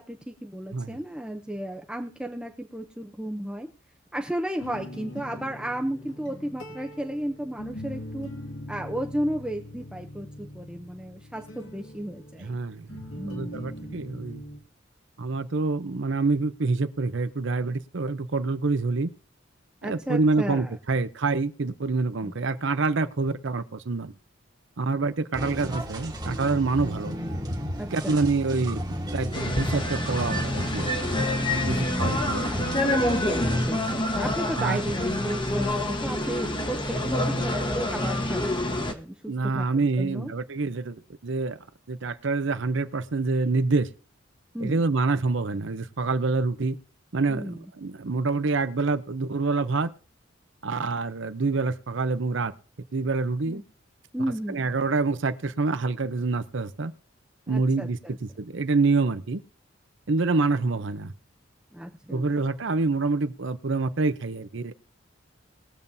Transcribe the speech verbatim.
আপনি ঠিকই বলেছেন হ্যাঁ। আ যে আম খেলে নাকি প্রচুর ঘুম হয়। আসলেই হয় কিন্তু আবার আম কিন্তু অতিমাত্রায় খেলে কিন্তু মানুষের একটু আ ওজনও বৃদ্ধি পায় প্রচুর পরিমাণে স্বাস্থ্য বেশি হয়ে যায়। হ্যাঁ, তবে ব্যাপারটা কি ওই আমার তো মানে আমি একটু হিসাব করে খাই। একটু ডায়াবেটিস তো একটু কন্ট্রোল করে চলি। আ আচ্ছা, পরিমাণে আচ্ছা। কম খাই খাই কিন্তু পরিমাণে কম খাই। আর কাঁঠালটা খুব একটা আমার পছন্দ না। আমার বাড়িতে কাঁঠাল গাছ আছে। কাঁঠালের মানও ভালো। কেন আচ্ছা। জানি ওই দায়িত্ব দুই-চার টা খাওয়া বেশি খাওয়া হয় না। আপনি তো ডায়াবেটিস তো আপনি প্রত্যেকদিন কি ধরনের খাবার খাবেন সুস্থ না থাকার আমি জন্য? ব্যাপারটা কি যেটা যে যে ডাক্তারের যে একশো পার্সেন্ট যে নির্দেশ, এটা হুম, কিন্তু মানা সম্ভব হয় না। যে সকালবেলা রুটি মানে হুম। মোটামুটি এক বেলা দুপুরবেলা ভাত আর দুই বেলা সকাল এবং রাত। এই দুই বেলা রুটি, হুম, হুম, হুম। মাঝখানে এগারো টা এবং চার টের সময় হালকা কিছু নাস্তা-টাস্তা, মুড়ি, আচ্ছা, আচ্ছা, আচ্ছা। বিস্কিট-টিস্কিট এটা নিয়ম আরকি। কিন্তু এটা মানা সম্ভব হয় না। আচ্ছা, দুপুরের আচ্ছা। ভাতটা আমি মোটামুটি আ পুরা মাত্রাই খাই আরকি।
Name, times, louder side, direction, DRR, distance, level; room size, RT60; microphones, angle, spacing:
voice 1, 0.0-3.7 4.1-8.3 8.7-12.6 13.2-14.0 19.8-20.7 22.2-22.3 27.8-28.2 31.6-32.4 33.3-40.3 44.5-44.8 47.3-47.7 53.5-53.6 54.1-54.7 57.5-58.2 61.7-62.4, right 1 dB, 5° right, 3 dB, 0.6 m, -34 dB
sound 1, 4.6-14.6, left 1 dB, 80° left, 1.7 m, -41 dB
voice 2, 12.4-13.0 13.3-14.4 15.2-19.1 19.8-24.1 24.8-27.2 27.9-28.8 29.1-30.9 31.5-32.5 34.6-34.8 39.3-41.6 41.9-43.9 44.6-46.8 47.1-49.9 50.6-52.5 52.9-53.6 54.5-56.9 57.5-59.4 60.1-61.1 62.1-64.7, right 3 dB, 70° right, 12 dB, 0.7 m, -26 dB
sound 2, 25.3-33.7, equal, 20° right, 1.3 m, -33 dB
belek kylä fs, 29.3-38.9, left 1 dB, 25° left, 1.1 m, -27 dB
21.0 x 7.1 x 2.7 m, 0.43 s
head